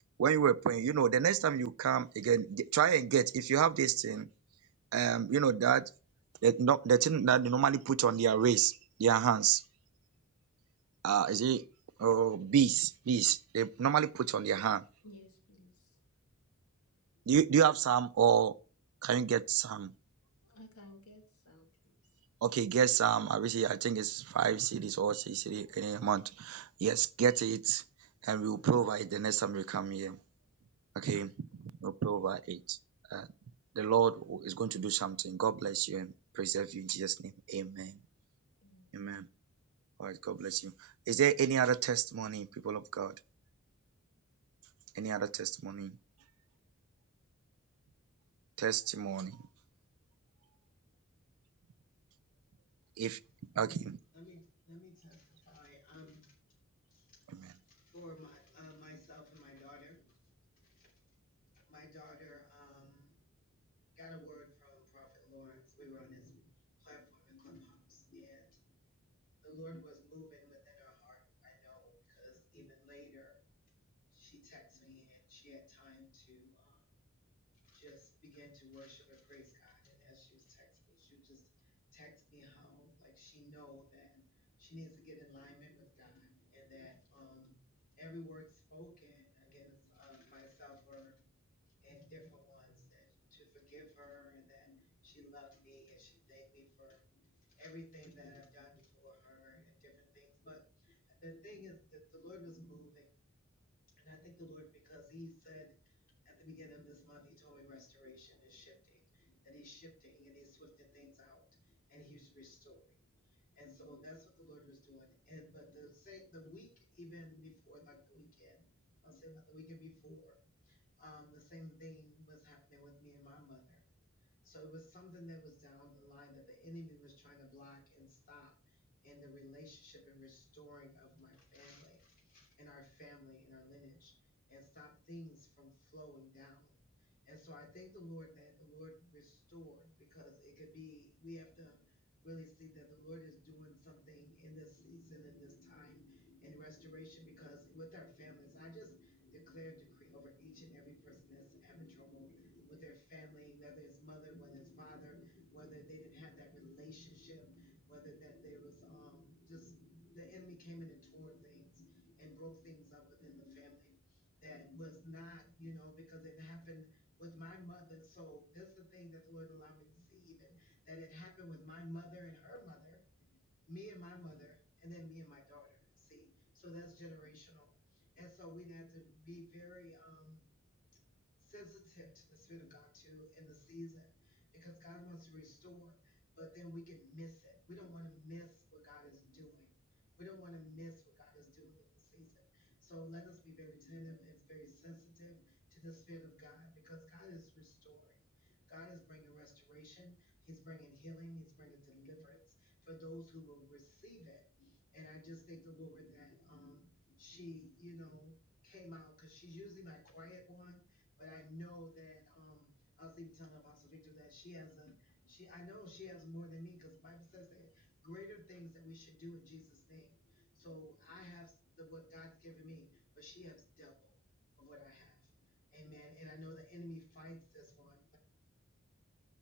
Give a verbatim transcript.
when you were praying, you know, the next time you come again, get- try and get, if you have this thing, um, you know, that the, no, the thing that they normally put on their waist, their hands, uh, is it, oh, beads, beads, they normally put on their hand. Do you, do you have some, or can you get some? I can get some. Okay, get some. I wish I think it's five C Ds or six C Ds in a month. Yes, get it, and we'll provide the next time we come here. Okay, we'll provide it. Uh, the Lord is going to do something. God bless you and preserve you in Jesus' name. Amen. Amen. All right, God bless you. Is there any other testimony, people of God? Any other testimony? Testimony. If okay. Let me let me testify. Um, Amen. For my uh, myself and my daughter. My daughter um got a word from Prophet Lawrence. We were on his platform in Clubhouse, and the Lord was moving within her heart. I know, because even later she texted me and she had time to um, just begin to worship and praise God. And as she was texting me, she would just text me how like she know that she needs to get in alignment with God, and that um, every word spoken against uh, myself or and different ones, that to forgive her, and that she loved me and she thanked me for everything that I've done for her and different things. But the thing is that the Lord was moving, and I thank the Lord because He said at the beginning of this month, He told me restoration is shifting, that He's shifting and He's swifting things out and He's restoring. And so that's what the Lord was doing. And but the same the week even before, like the weekend, I'll say about the weekend before, um, the same thing was happening with me and my mother. So it was something that was down the line that the enemy was trying to block and stop in the relationship and restoring of my family and our family and our lineage, and stop things from flowing down. And so I thank the Lord that the Lord restored, because it could be, we have to really see that the Lord is doing something in this season, in this time, in restoration, because with our families, I just declare decree over each and every person that's having trouble with their family, whether it's mother, whether it's father, whether they didn't have that relationship, whether that there was um just the enemy came in and tore things and broke things up within the family that was not, you know, because it happened with my mother. So this is the thing that the Lord allowed me to see, even that it happened with my mother and her mother, me and my mother, and then me and my daughter. See, so that's generational. And so we had to be very um sensitive to the Spirit of God too in the season, because God wants to restore, but then we can miss it. We don't want to miss what God is doing. We don't want to miss what God is doing in the season. So let us be very attentive and very sensitive to the Spirit of God, because God is restoring. God is bringing restoration. He's bringing healing. He's bringing deliverance for those who will receive it. And I just thank the Lord that um, she, you know, came out, because she's usually my quiet one. But I know that um, I was even telling Apostle Victor that she has a, she I know she has more than me, because the Bible says that greater things that we should do in Jesus' name. So I have the what God's given me, but she has double of what I have. Amen. And I know the enemy fights this one.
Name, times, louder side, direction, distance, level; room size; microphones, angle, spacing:
voice 1, 0.2-4.3 4.9-5.9 6.4-9.6 11.0-11.6 12.0-14.8 17.3-18.6 19.0-19.9 22.4-27.8 28.2-30.2 31.0-31.3 31.6-32.8 33.1-33.3 33.8-38.0 38.9-39.3 40.0-40.7 41.1-43.1 45.0-46.0 48.6-49.4 53.0-53.2 53.6-54.0, right 8 dB, 85° right, 0.4 m, -30 dB
voice 2, 15.0-15.9 20.4-21.9 32.1-32.2 38.6-39.3, left 1 dB, 85° left, 2.0 m, -57 dB
voice 3, 53.5-56.4 56.9-57.3 57.6-60.3 60.6-60.9 61.4-63.2 64.0-68.7 69.4-73.4 74.1-76.8 77.6-87.6 88.0-91.3 91.7-103.1 104.0-106.0 106.2-113.0 113.2-118.7 119.0-120.4 120.6-123.8 124.2-142.0 142.2-173.0 173.3-173.4 173.7-180.4 181.4-189.7 190.2-208.4 208.6-224.2 224.6-228.2, left 1 dB, 40° left, 2.8 m, -55 dB
13.0 x 5.3 x 4.3 m
head